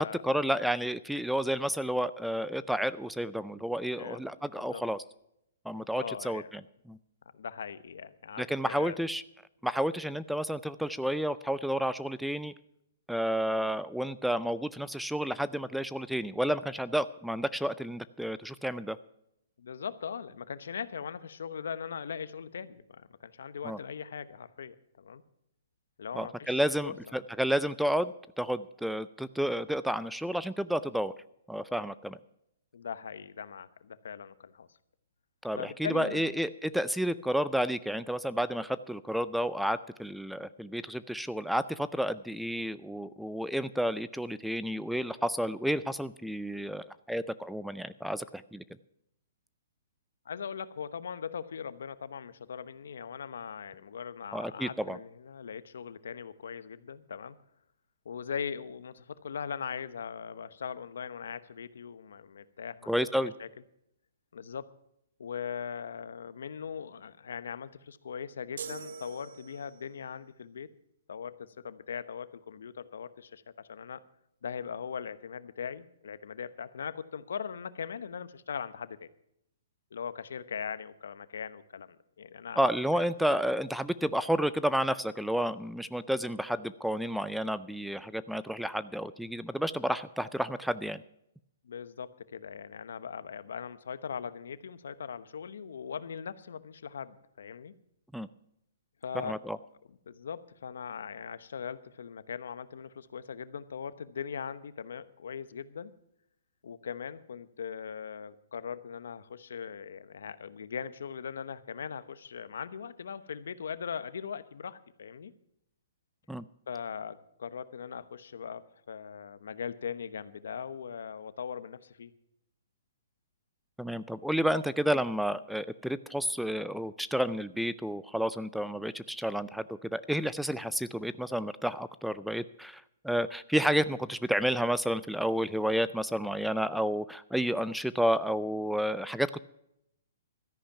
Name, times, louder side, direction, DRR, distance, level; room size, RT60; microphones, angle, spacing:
voice 1, 0.0-5.0 5.7-6.4 6.9-7.0 8.4-9.2 9.6-12.5 13.1-19.0 23.6-23.8 26.2-31.1 31.5-32.2 35.4-48.6 54.3-55.0 62.9-63.3 82.6-91.0 98.1-98.3 99.1-99.6 116.3-116.4 123.8-139.4, equal, ahead, 15 dB, 0.4 m, -31 dB
voice 2, 6.0-6.5 7.3-9.0 19.6-25.2 26.0-27.0 32.7-34.7 35.5-36.3 50.2-57.4 58.0-63.5 64.3-64.7 65.2-70.7 71.1-74.0 74.4-79.1 79.9-82.7 82.9-83.1 91.6-97.7 99.0-99.3 100.1-105.9 106.6-115.3 116.7-122.1, left 7 dB, 80° left, 14 dB, 1.0 m, -40 dB
sound 1, 68.6-69.9, right 6 dB, 65° right, 1.3 m, -43 dB
13.5 x 10.0 x 5.8 m, 0.77 s
hypercardioid pair, 155°, 0 cm